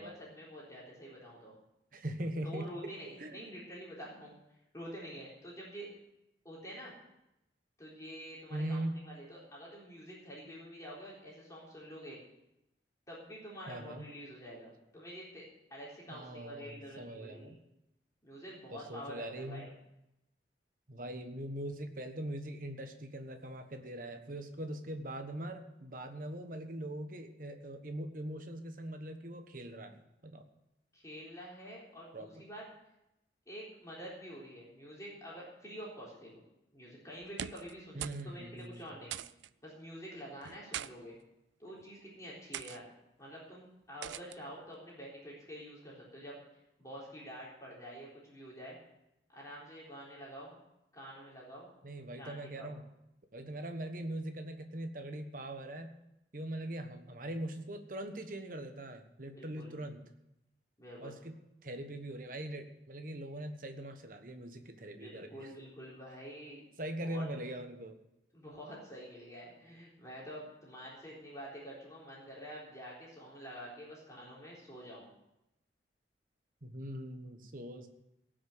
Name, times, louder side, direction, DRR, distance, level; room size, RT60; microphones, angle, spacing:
voice 1, 0.0-1.5 2.4-5.9 6.4-6.9 7.8-12.2 13.1-15.4 15.7-17.5 18.2-19.7 30.9-32.6 33.5-36.4 36.7-39.1 39.6-41.2 41.6-42.9 43.2-46.4 46.8-48.8 49.3-50.6 50.9-51.7 52.2-52.7 59.3-59.8 60.8-61.1 65.0-66.7 67.0-67.4 68.3-75.1, equal, 20° left, -5 dB, 3.8 m, -48 dB
voice 2, 1.9-2.7 3.2-3.6 8.5-9.0 13.7-14.0 16.1-17.6 18.7-19.7 20.9-30.4 32.1-32.3 37.9-38.9 51.8-52.8 53.3-55.9 56.3-60.0 61.0-61.3 61.6-65.5 66.8-68.0 76.6-77.9, right 1 dB, 50° right, 6 dB, 1.4 m, -41 dB
sound 1, 37.2-37.7 38.0-38.3 38.5-38.7 39.1-39.5 40.4-40.9 41.7-41.9 42.5-42.8 44.0-44.4, right 10 dB, 90° right, 0.4 m, -41 dB
18.0 x 6.4 x 8.0 m, 0.88 s
head